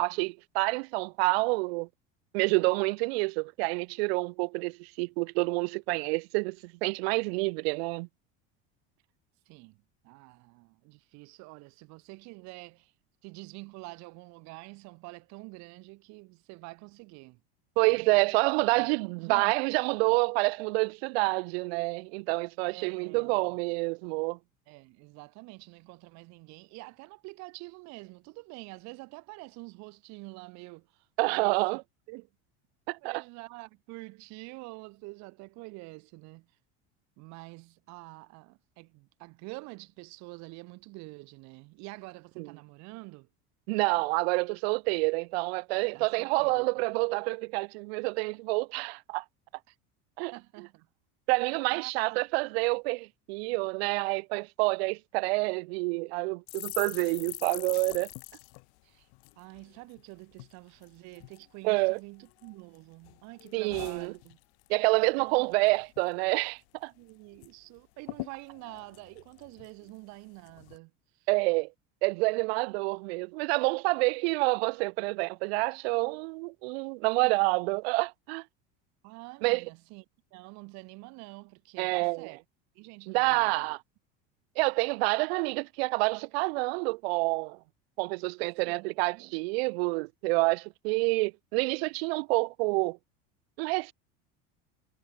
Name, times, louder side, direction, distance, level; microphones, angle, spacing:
voice 1, 0.0-1.9 2.3-8.1 17.8-24.4 31.2-31.8 32.9-33.2 42.4-42.5 43.7-49.2 50.2-50.3 51.3-58.1 61.6-62.0 63.5-64.1 64.7-66.9 71.3-71.7 72.0-78.4 79.4-79.6 81.8-82.3 83.1-83.8 84.6-87.6 88.0-93.0 93.6-93.9, right 27 dB, 80° right, 0.9 m, -28 dB
voice 2, 9.4-12.9 13.2-17.4 17.9-18.2 18.7-18.9 19.2-19.5 22.7-23.5 24.7-31.8 32.1-32.3 33.0-36.5 37.2-43.3 45.9-46.7 49.7-49.8 50.3-50.9 51.7-52.2 58.8-59.1 59.4-64.4 65.2-65.4 66.9-71.3 79.0-80.0 80.3-82.4 82.7-83.7 88.7-89.3, right 26 dB, 60° right, 5.0 m, -47 dB
sound 1, 56.5-60.0 60.3-60.5 60.8-61.4 62.0-62.8 63.0-64.7 65.0-65.3 65.5-66.1 66.5-66.6 66.8-67.5 67.8-67.9 68.1-70.0 70.4-70.8, left 34 dB, 75° left, 6.7 m, -44 dB
supercardioid pair, 135°, 31 cm